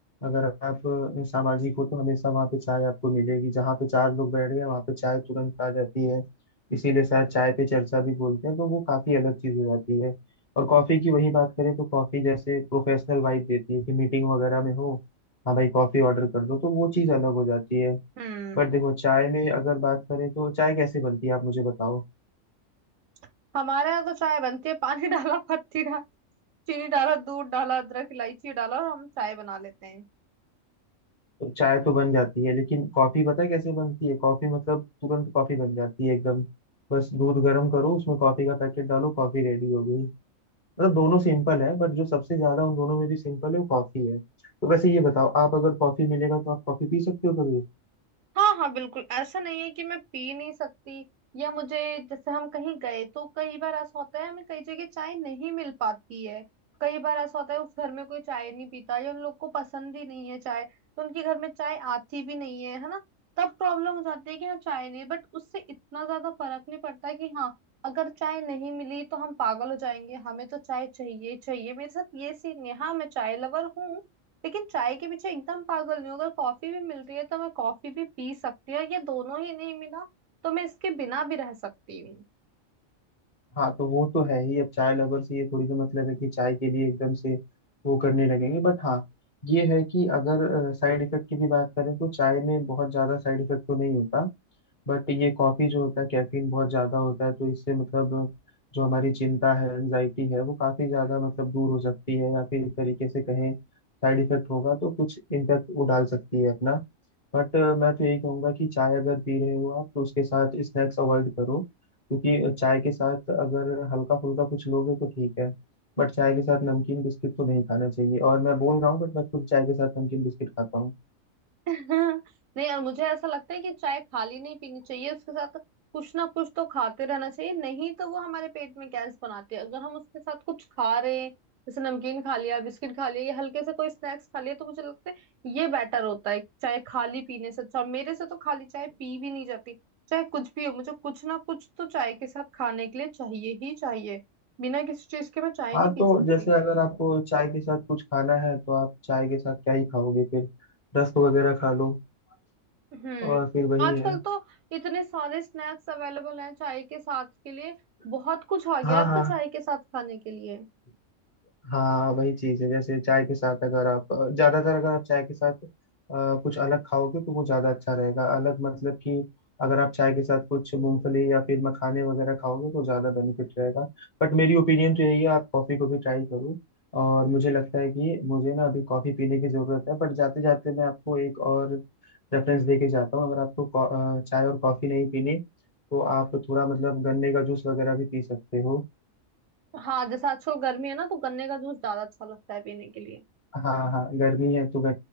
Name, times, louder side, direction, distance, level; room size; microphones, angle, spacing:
voice 1, 0.2-6.2 6.7-10.1 10.6-15.0 15.4-18.0 18.5-22.0 31.4-36.5 36.9-40.1 40.8-44.2 44.6-47.6 83.6-87.4 87.8-89.0 89.4-94.3 94.9-98.3 98.7-103.6 104.0-106.8 107.3-111.6 112.1-115.5 116.0-120.9 145.7-150.5 150.9-152.0 153.2-154.2 158.8-159.3 161.6-165.6 166.1-169.3 169.6-173.9 174.2-176.6 176.9-181.8 182.3-185.4 185.9-188.8 193.5-194.9, left 2 dB, 40° left, 1.2 m, -25 dB
voice 2, 18.2-18.6 23.5-26.0 26.7-30.0 48.4-51.0 51.3-56.4 56.8-60.7 61.0-63.0 63.4-65.2 65.5-65.6 65.9-67.5 67.8-74.0 74.4-80.1 80.4-82.2 121.7-122.2 122.6-125.5 125.9-131.3 131.7-139.7 140.1-144.2 144.6-146.0 146.4-146.5 152.9-153.4 153.8-154.4 154.7-157.8 158.0-160.7 189.7-193.2, right 8 dB, 80° right, 1.1 m, -31 dB
3.4 x 3.3 x 3.3 m
omnidirectional pair, 1.4 m